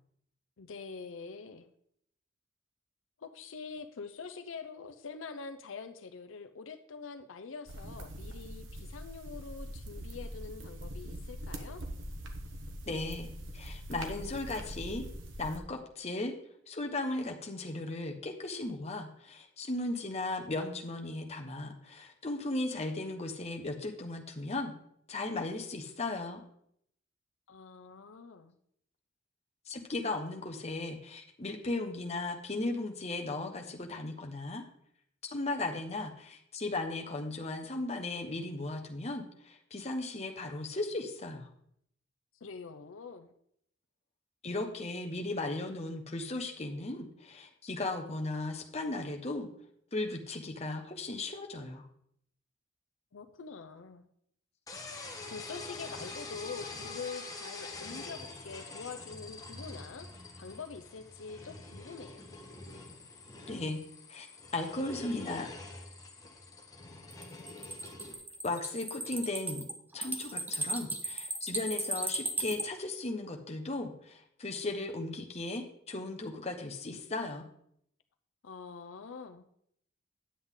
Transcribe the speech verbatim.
네. 혹시 불쏘시개로 쓸만한 자연 재료를 오랫동안 말려서 미리 비상용으로 준비해두는 방법이 있을까요? 네, 마른 솔가지, 나무 껍질, 솔방울 같은 재료를 깨끗이 모아 신문지나 면 주머니에 담아 통풍이 잘 되는 곳에 며칠 동안 두면 잘 말릴 수 있어요. 아, 습기가 없는 곳에 밀폐용기나 비닐봉지에 넣어 가지고 다니거나 천막 아래나 집 안에 건조한 선반에 미리 모아두면 비상시에 바로 쓸 수 있어요. 그래요. 이렇게 미리 말려놓은 불쏘시개는 비가 오거나 습한 날에도 불 붙이기가 훨씬 쉬워져요. 그렇구나. 불쏘시개 말고도 불을 잘 안 붙게 도와주는 기구나 방법이 있을지 또 궁금해요. 네, 알코올 솜이나 왁스 코팅된 청초각처럼 주변에서 쉽게 찾을 수 있는 것들도 불씨를 옮기기에 좋은 도구가 될 수 있어요. 아.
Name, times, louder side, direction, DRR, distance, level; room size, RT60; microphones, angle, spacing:
voice 1, 0.6-1.7 3.2-11.8 27.5-28.5 42.4-43.3 53.1-54.0 55.3-62.3 78.4-79.5, left 5 dB, 80° left, 7 dB, 0.6 m, -45 dB
sound 1, 7.7-15.6, equal, 75° right, 1.2 m, -43 dB
voice 2, 12.9-15.0 15.4-16.3 16.7-24.7 25.1-26.4 29.7-34.6 35.2-41.5 44.4-49.5 49.9-51.8 63.5-63.8 64.1-64.3 64.5-65.5 68.4-69.6 69.9-77.5, left 2 dB, 35° left, 3 dB, 1.0 m, -36 dB
sound 2, 54.7-68.1, left 3 dB, 20° left, 1.2 m, -45 dB
sound 3, 67.1-72.6, right 2 dB, 10° right, 0.8 m, -36 dB
9.8 x 7.9 x 3.7 m, 0.71 s
head